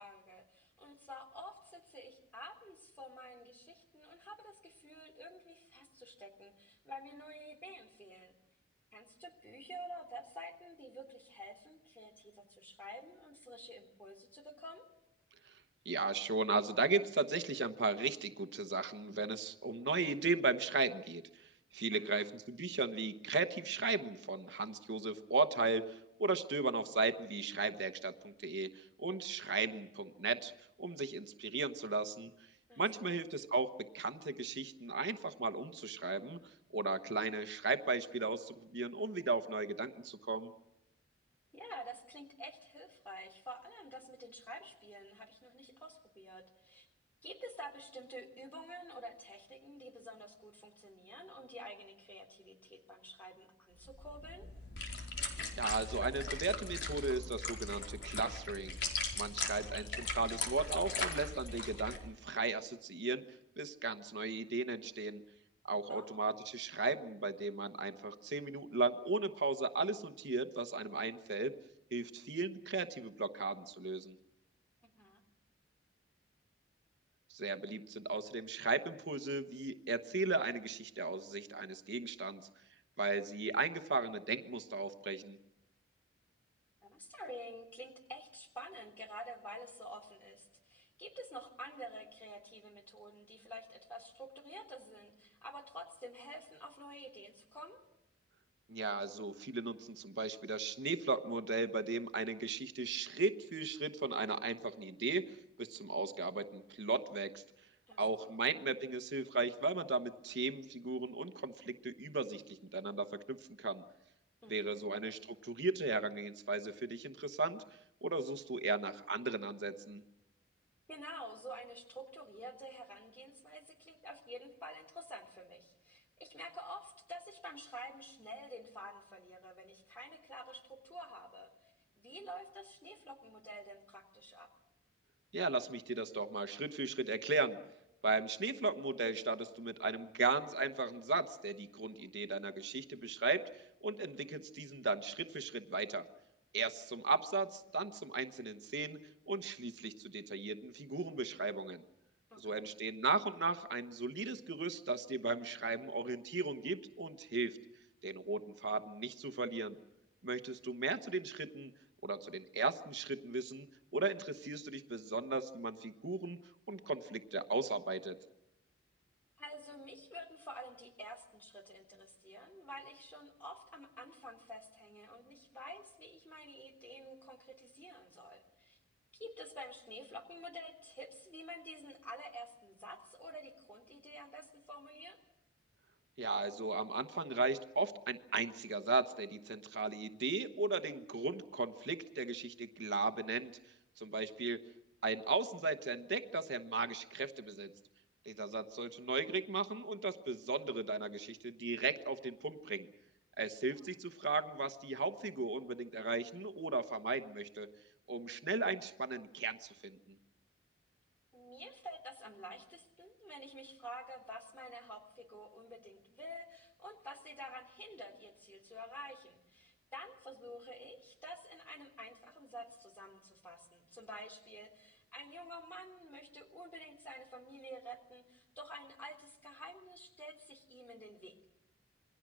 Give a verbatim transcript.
Und zwar oft sitze ich abends vor meinen Geschichten und habe das Gefühl, irgendwie festzustecken, weil mir neue Ideen fehlen. Kennst du Bücher oder Webseiten, die wirklich helfen, kreativer zu schreiben und frische Impulse zu bekommen? Ja, schon. Also da gibt es tatsächlich ein paar richtig gute Sachen, wenn es um neue Ideen beim Schreiben geht. Viele greifen zu Büchern wie Kreativ Schreiben von Hans-Josef Orteil oder stöbern auf Seiten wie schreibwerkstatt punkt de und schreiben punkt net, um sich inspirieren zu lassen. Manchmal hilft es auch, bekannte Geschichten einfach mal umzuschreiben oder kleine Schreibbeispiele auszuprobieren, um wieder auf neue Gedanken zu kommen. Ja, das klingt echt hilfreich. Vor allem das mit den Schreibspielen habe ich noch nicht ausprobiert. Gibt es da bestimmte Übungen oder Techniken, die besonders gut funktionieren, um die eigene Kreativität beim Schreiben anzukurbeln? Ja, also eine bewährte Methode ist das sogenannte Clustering. Man schreibt ein zentrales Wort auf und lässt dann die Gedanken frei assoziieren, bis ganz neue Ideen entstehen. Auch automatisches Schreiben, bei dem man einfach zehn Minuten lang ohne Pause alles notiert, was einem einfällt, hilft vielen, kreative Blockaden zu lösen. Mhm. Sehr beliebt sind außerdem Schreibimpulse wie Erzähle eine Geschichte aus Sicht eines Gegenstands, weil sie eingefahrene Denkmuster aufbrechen. Mastering klingt echt spannend, gerade weil es so offen ist. Gibt es noch andere kreative Methoden, die vielleicht etwas strukturierter sind, aber trotzdem helfen, auf neue Ideen zu kommen? Ja, also viele nutzen zum Beispiel das Schneeflockenmodell, bei dem eine Geschichte Schritt für Schritt von einer einfachen Idee bis zum ausgearbeiteten Plot wächst. Auch Mindmapping ist hilfreich, weil man damit Themen, Figuren und Konflikte übersichtlich miteinander verknüpfen kann. Wäre so eine strukturierte Herangehensweise für dich interessant oder suchst du eher nach anderen Ansätzen? Genau, so eine strukturierte Herangehensweise klingt auf jeden Fall interessant für mich. Ich merke oft, dass ich beim Schreiben schnell den Faden verliere, wenn ich keine klare Struktur habe. Wie läuft das Schneeflockenmodell denn praktisch ab? Ja, lass mich dir das doch mal Schritt für Schritt erklären. Beim Schneeflockenmodell startest du mit einem ganz einfachen Satz, der die Grundidee deiner Geschichte beschreibt und entwickelst diesen dann Schritt für Schritt weiter. Erst zum Absatz, dann zum einzelnen Szenen und schließlich zu detaillierten Figurenbeschreibungen. So entstehen nach und nach ein solides Gerüst, das dir beim Schreiben Orientierung gibt und hilft, den roten Faden nicht zu verlieren. Möchtest du mehr zu den Schritten oder zu den ersten Schritten wissen oder interessierst du dich besonders, wie man Figuren und Konflikte ausarbeitet? Also mich würden vor allem die ersten Schritte interessieren, weil ich schon oft am Anfang festhänge und nicht weiß, wie ich meine Ideen konkretisieren soll. Gibt es beim Schneeflockenmodell Tipps, wie man diesen allerersten Satz oder die Grundidee am besten formuliert? Ja, also am Anfang reicht oft ein einziger Satz, der die zentrale Idee oder den Grundkonflikt der Geschichte klar benennt. Zum Beispiel, ein Außenseiter entdeckt, dass er magische Kräfte besitzt. Dieser Satz sollte neugierig machen und das Besondere deiner Geschichte direkt auf den Punkt bringen. Es hilft sich zu fragen, was die Hauptfigur unbedingt erreichen oder vermeiden möchte, um schnell einen spannenden Kern zu finden. Mir fällt das am leichtesten, wenn ich mich frage, was meine Hauptfigur unbedingt will und was sie daran hindert, ihr Ziel zu erreichen. Dann versuche ich, das in einem einfachen Satz zusammenzufassen. Zum Beispiel, ein junger Mann möchte unbedingt seine Familie retten, doch ein altes Geheimnis stellt sich ihm in den Weg.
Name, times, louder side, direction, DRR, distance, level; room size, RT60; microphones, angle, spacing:
voice 1, 0.0-8.3 8.9-14.8 21.9-22.2 32.7-33.2 41.5-46.9 47.2-54.5 65.9-66.2 74.8-75.2 86.8-97.8 107.9-108.4 114.4-114.9 120.9-134.5 144.0-144.4 152.3-152.7 169.4-178.8 179.1-185.2 203.7-203.9 211.3-231.3, equal, 10° left, 4 dB, 3.4 m, -50 dB
voice 2, 15.8-30.5 30.8-32.3 32.8-36.4 36.7-40.5 55.5-58.8 59.2-63.2 63.6-65.2 65.7-71.5 71.9-74.2 77.3-82.4 83.0-85.4 98.7-105.3 105.6-107.4 108.0-113.8 114.5-117.6 118.0-120.0 135.3-137.6 138.0-143.4 143.8-146.1 146.5-149.0 149.3-151.8 152.4-157.6 158.0-159.8 160.2-161.7 162.0-163.7 163.9-166.4 166.7-168.2 186.2-193.5 194.0-194.6 195.0-197.7 198.2-202.9 203.4-207.7 208.1-210.2, right 3 dB, 80° right, 10 dB, 1.1 m, -36 dB
sound 1, 53.8-62.0, left 3 dB, 70° left, 4.6 m, -40 dB
27.5 x 21.5 x 6.3 m, 0.85 s
head